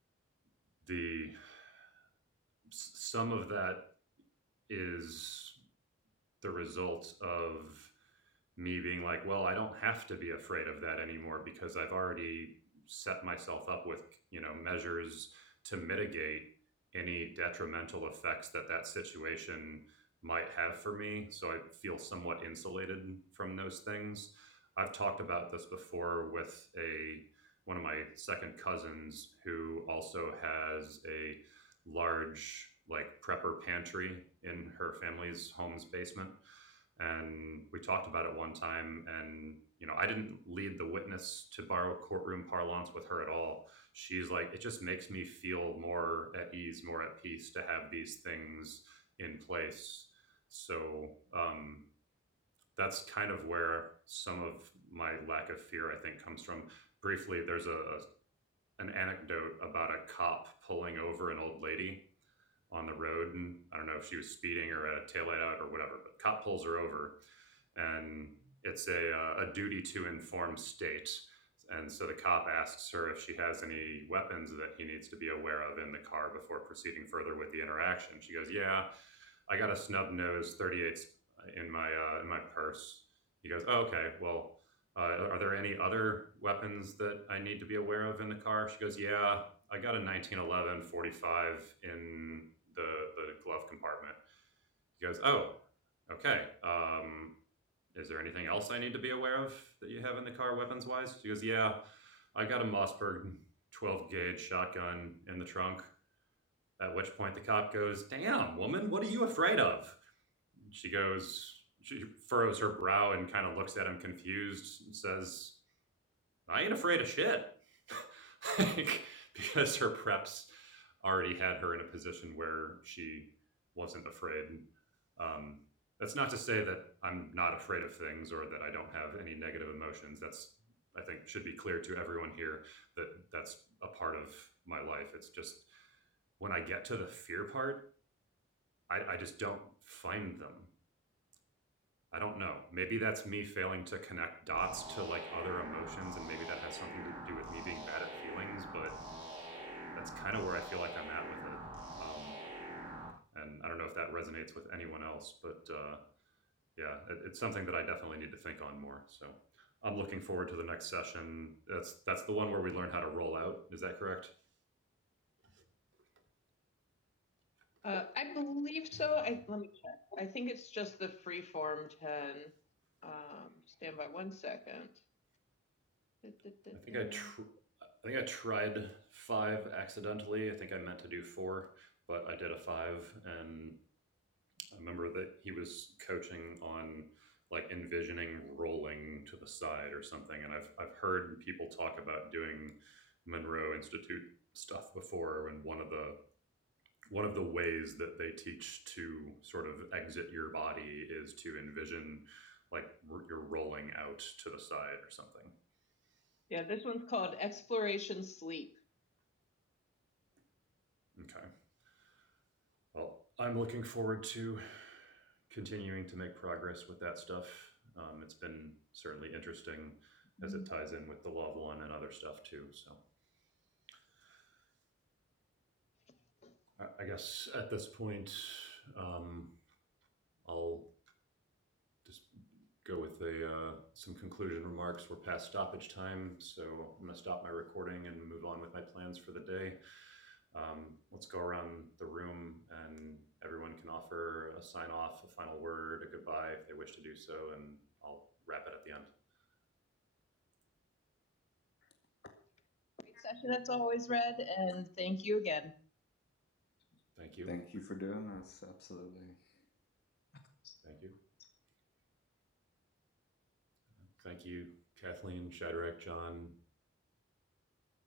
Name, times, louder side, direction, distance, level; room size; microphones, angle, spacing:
voice 1, 0.9-1.9 2.7-3.8 4.7-5.5 6.4-7.9 8.6-12.5 12.9-14.0 14.3-16.4 16.9-19.8 20.2-27.2 27.7-39.6 39.8-50.0 50.5-51.8 52.8-54.6 54.8-58.0 58.8-62.0 62.7-68.3 68.6-71.2 71.7-81.0 81.4-83.0 83.4-84.4 85.0-89.4 89.7-92.4 92.8-94.1 95.0-95.5 96.1-97.3 97.9-103.4 103.7-105.9 106.8-109.9 110.6-115.5 116.5-117.4 117.9-123.2 123.8-124.6 125.2-125.6 126.0-130.5 130.9-133.5 133.8-135.1 135.3-135.9 136.4-137.8 138.9-139.6 139.9-140.7 142.1-148.9 149.9-151.6 152.0-152.4 153.3-156.0 156.8-159.3 159.8-164.3 176.8-177.4 178.0-183.7 184.7-187.0 187.5-194.2 194.5-196.1 197.1-205.5 211.2-211.5 212.9-213.1 213.4-215.1 215.5-217.7 217.9-219.9 220.4-223.0 223.9-224.0 226.8-229.4 230.4-230.8 232.1-232.2 232.9-240.9 241.3-248.2 248.5-249.0 257.2-257.5 260.8-261.1 264.2-264.7 265.0-266.7, right 3 dB, 75° right, 2.6 m, -39 dB
sound 1, 144.5-153.1, right 1 dB, 25° right, 6.3 m, -46 dB
voice 2, 167.8-172.5 173.0-173.5 173.8-174.9 176.2-177.2 206.5-208.7 220.4-220.7 226.4-226.5 253.2-255.7, left 3 dB, 35° left, 1.2 m, -38 dB
voice 3, 257.5-259.6 260.6-260.7, left 2 dB, 60° left, 2.0 m, -46 dB
14.0 x 14.0 x 6.0 m
head